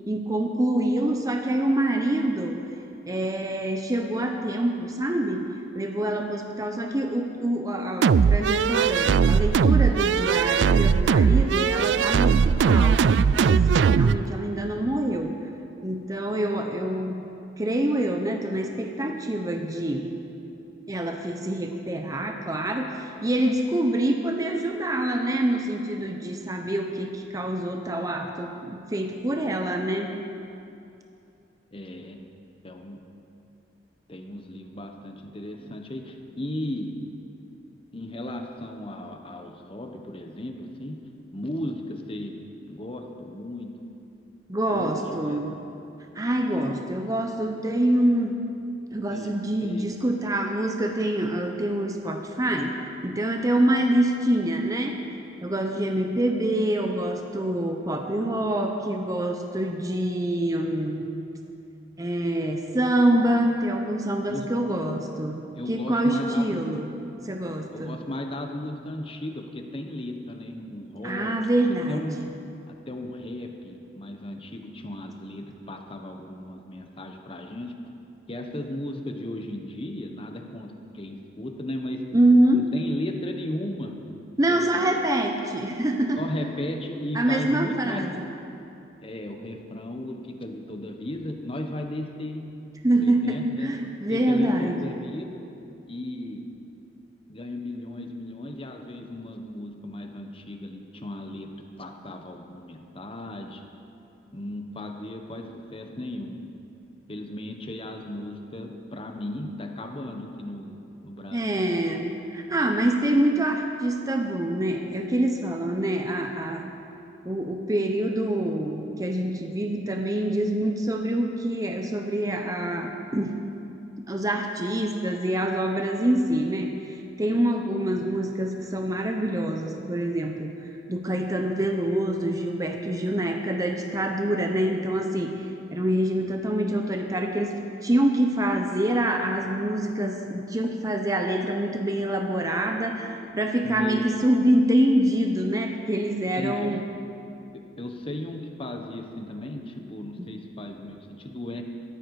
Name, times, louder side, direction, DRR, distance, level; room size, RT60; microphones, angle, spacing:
voice 1, 0.1-2.6 3.1-13.0 13.3-15.4 15.8-17.3 17.6-20.1 20.9-30.2 44.5-45.5 46.1-48.4 48.9-52.8 53.0-55.0 55.4-61.1 62.0-66.9 67.2-68.0 71.0-72.3 82.1-82.6 84.4-86.3 87.1-88.1 92.8-94.9 111.3-116.7 117.2-123.4 124.1-130.5 130.9-146.8, right 1 dB, 20° right, 3 dB, 0.8 m, -26 dB
sound 1, 8.0-14.2, right 6 dB, 75° right, 0.3 m, -19 dB
voice 2, 29.0-29.5 31.7-32.2 32.6-33.0 34.1-36.9 37.9-41.0 41.3-42.4 42.7-43.7 44.7-45.6 49.1-49.3 49.6-49.9 64.3-64.5 65.5-66.5 67.7-71.4 71.9-72.2 72.7-77.7 78.3-82.0 82.5-84.0 84.5-85.0 86.2-88.2 89.0-92.4 92.9-93.7 94.1-95.4 95.9-96.5 97.3-101.5 101.8-103.6 104.3-106.4 107.1-110.8 111.0-111.7 143.6-144.1 146.4-146.8 147.5-151.6, left 1 dB, 30° left, 4 dB, 1.2 m, -35 dB
17.0 x 13.5 x 4.9 m, 2.7 s
head